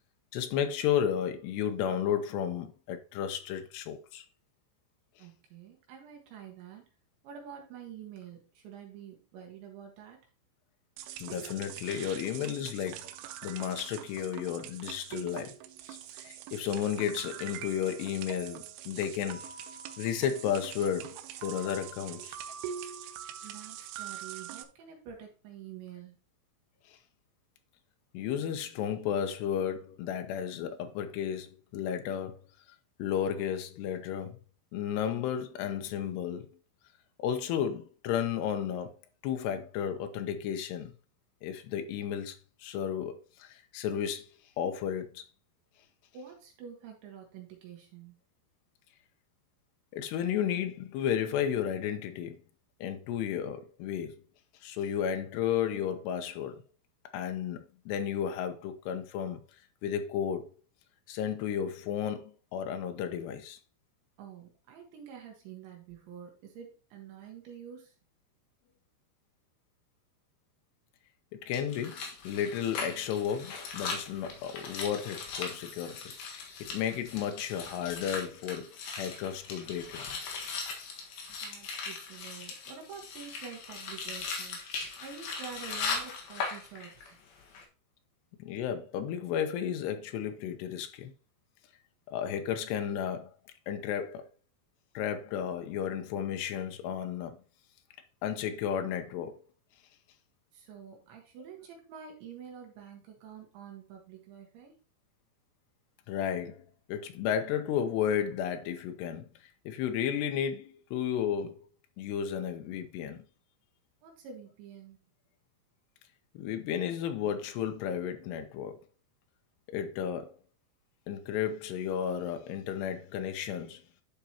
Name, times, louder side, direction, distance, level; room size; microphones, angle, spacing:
voice 1, 0.3-4.2 11.2-13.1 13.4-15.6 15.9-19.4 20.0-22.4 26.9-27.0 28.1-32.4 33.0-34.4 34.7-36.5 37.2-39.0 39.2-40.9 41.4-42.4 42.6-44.3 44.6-45.2 49.9-52.4 52.8-54.2 54.6-56.6 57.1-59.4 59.8-60.5 61.1-63.6 71.3-80.2 88.4-91.1 92.1-93.3 93.7-94.3 94.9-97.4 98.2-99.4 106.1-106.6 106.9-109.3 109.7-111.6 112.0-113.2 116.3-118.8 119.7-120.3 121.1-123.8, left 9 dB, 75° left, 2.5 m, -33 dB
voice 2, 5.2-6.9 7.2-10.2 23.4-26.2 46.1-48.2 64.2-68.0 81.4-84.6 85.0-87.2 100.5-104.8 114.0-115.1, right 7 dB, 70° right, 3.7 m, -47 dB
sound 1, 11.0-24.6, right 10 dB, 85° right, 3.4 m, -43 dB
sound 2, 71.5-87.1 87.4-87.6, left 4 dB, 60° left, 2.9 m, -39 dB
11.5 x 5.3 x 2.9 m
omnidirectional pair, 5.7 m